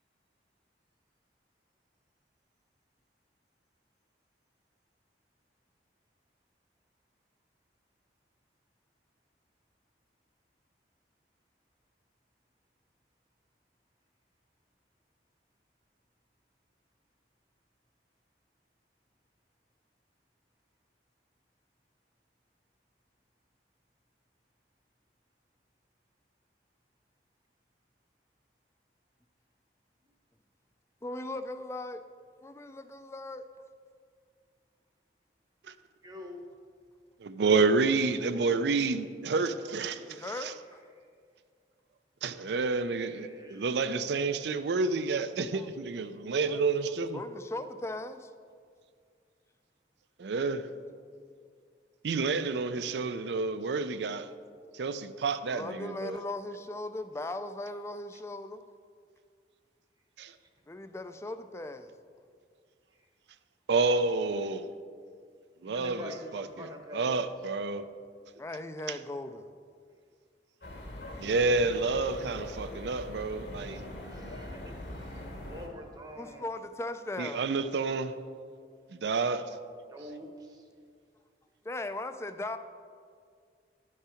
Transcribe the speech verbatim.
What we looking like? What we looking like? Yo. The boy Reed, that boy Reed hurt. Hurt? Yeah, nigga. It look like the same shit Worthy got. Nigga landed on his shoulder. One of the shoulder pads. Yeah. He landed on his shoulder, though. Worthy got. Kelsey popped that London nigga. landed on his shoulder. Bowers landed on his shoulder. They need better shoulder pads. Oh. Love is fucking up, bro. Right, he had Golden. Yeah, Love kind of fucking up, bro. Like, who scored the touchdown? He underthrown. Dobbs. Dang, when I said Dobbs.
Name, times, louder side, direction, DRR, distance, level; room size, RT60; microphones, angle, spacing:
voice 1, 31.0-32.0 32.4-33.4 40.0-40.8 45.3-45.7 46.4-48.3 55.5-58.6 60.7-61.9 68.4-69.5 76.2-77.4 81.6-82.6, left 2 dB, 15° left, 10 dB, 0.3 m, -38 dB
voice 2, 36.0-36.4 40.9-41.0 43.0-43.6 65.7-67.2 74.0-76.5 79.9-80.7, left 1 dB, 20° right, 3 dB, 0.8 m, -46 dB
voice 3, 37.2-40.5 42.2-47.2 50.2-50.7 52.0-54.3 54.7-56.2 60.2-60.3 63.7-64.7 65.6-67.9 68.9-69.0 71.2-73.8 77.2-78.1 78.9-79.5, right 4 dB, 75° right, 12 dB, 0.4 m, -29 dB
sound 1, 70.6-75.7, left 1 dB, 80° left, 1.8 m, -42 dB
10.5 x 5.5 x 5.0 m, 2.1 s
head